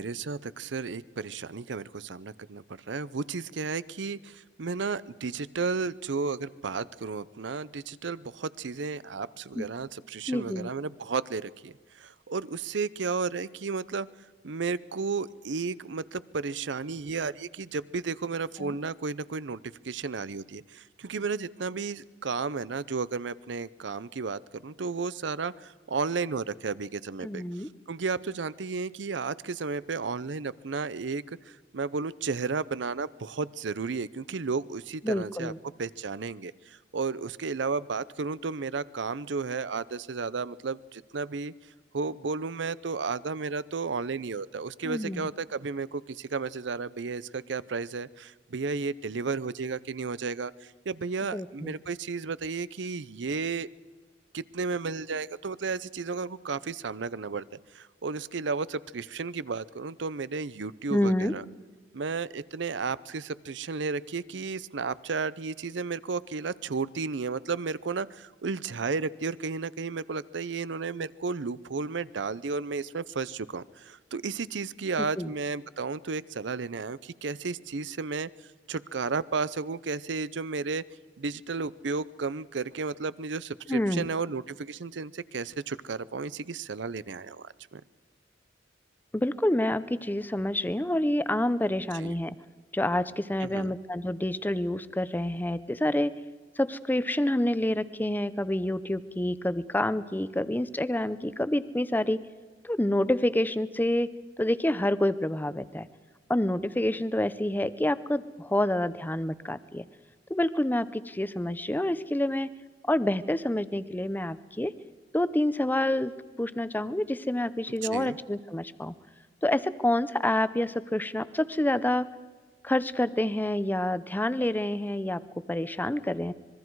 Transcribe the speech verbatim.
मेरे साथ अक्सर एक परेशानी का मेरे को सामना करना पड़ रहा है। वो चीज़ क्या है कि मैं ना डिजिटल जो अगर बात करूँ अपना डिजिटल बहुत चीज़ें ऐप्स वग़ैरह सब्सक्रिप्शन जी, जी। वग़ैरह मैंने बहुत ले रखी है। और उससे क्या हो रहा है कि मतलब मेरे को एक मतलब परेशानी ये आ रही है कि जब भी देखो मेरा फ़ोन ना कोई न कोई नोटिफ़िकेशन आ रही होती है। क्योंकि मेरा जितना भी काम है ना जो अगर मैं अपने काम की बात करूँ तो वो सारा ऑनलाइन हो रखा है अभी के समय पे। हुँ, क्योंकि आप तो जानते ही हैं कि आज के समय पे ऑनलाइन अपना एक मैं बोलूँ चेहरा बनाना बहुत ज़रूरी है क्योंकि लोग उसी तरह से बिल्कुल। आपको पहचानेंगे। और उसके अलावा बात करूँ तो मेरा काम जो है आधा से ज़्यादा मतलब जितना भी हो बोलूँ मैं तो आधा मेरा तो ऑनलाइन ही होता है। उसकी वजह से क्या हुँ, होता है कभी मेरे को किसी का मैसेज आ रहा है भैया इसका क्या प्राइस है? भैया ये डिलीवर हो जाएगा कि नहीं हो जाएगा? या भैया बिल्कुल। मेरे को एक चीज़ बताइए कि ये कितने में मिल जाएगा? तो मतलब ऐसी चीज़ों का मेरे को काफ़ी सामना करना पड़ता है। और उसके अलावा सब्सक्रिप्शन की बात करूँ तो मेरे यूट्यूब हुँ, वग़ैरह, मैं इतने ऐप्स की सब्सक्रिप्शन ले रखी है कि स्नैपचैट ये चीज़ें मेरे को अकेला छोड़ती नहीं है। मतलब मेरे को ना उलझाए रखती है और कहीं न कहीं मेरे को लगता है ये इन्होंने मेरे को लूप होल में डाल दिया और मैं इसमें फँस चुका हूँ। तो इसी चीज़ की आज जी। मैं बताऊँ तो एक सलाह लेने आया हूँ कि कैसे इस चीज़ से मैं छुटकारा पा सकूँ? कैसे ये जो मेरे डिजिटल उपयोग कम करके मतलब अपनी जो सब्सक्रिप्शन है हुँ। और नोटिफ़िकेशन से इनसे कैसे छुटकारा पाऊँ? इसी की सलाह लेने आया हूँ आज मैं। बिल्कुल, मैं आपकी चीज़ें समझ रही हूँ और ये आम जी। परेशानी है, जो आज के समय हुँ, पे हम हुँ। इतना जो डिजिटल यूज़ कर रहे हैं, इतने सारे सब्सक्रिप्शन हमने ले रखे हैं, कभी यूट्यूब की, कभी काम की, कभी इंस्टाग्राम की, कभी इतनी सारी, तो नोटिफ़िकेशन से तो देखिए हर कोई प्रभावित है और नोटिफ़िकेशन तो ऐसी है कि आपका बहुत ज़्यादा ध्यान भटकाती है। तो बिल्कुल मैं आपकी चीज़ें समझ रही हूँ और इसके लिए मैं और बेहतर समझने के लिए मैं आपके दो तीन सवाल पूछना चाहूँगी जिससे मैं आपकी चीज़ें और जी। अच्छे से समझ पाऊँ। तो ऐसा कौन-सा ऐप या सब्सक्रिप्शन आप सबसे ज़्यादा खर्च करते हैं या ध्यान ले रहे हैं या आपको परेशान कर रहे हैं?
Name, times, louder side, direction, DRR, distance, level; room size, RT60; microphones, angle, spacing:
voice 1, 0.0-14.1 14.4-19.6 19.8-27.4 27.9-35.5 35.8-41.5 41.9-50.5 50.9-53.7 54.3-57.4 57.7-61.4 61.9-78.3 78.7-80.8 81.2-87.8 92.0-92.1 93.4-93.8 117.8-118.2, right 4 dB, 70° right, 18 dB, 0.6 m, -33 dB
voice 2, 10.3-10.7 18.6-18.8 27.2-27.7 35.0-35.6 44.8-45.3 51.3-51.7 60.9-61.3 75.2-75.3 83.7-84.1 89.1-92.4 92.7-96.1 96.6-102.2 102.6-104.1 104.4-105.9 106.3-109.8 110.3-112.5 112.9-114.7 115.1-116.1 116.4-118.9 119.4-122.1 122.6-125.2 125.5-126.3, left 1 dB, 10° left, 14 dB, 0.6 m, -28 dB
25.5 x 21.5 x 4.7 m, 1.4 s
head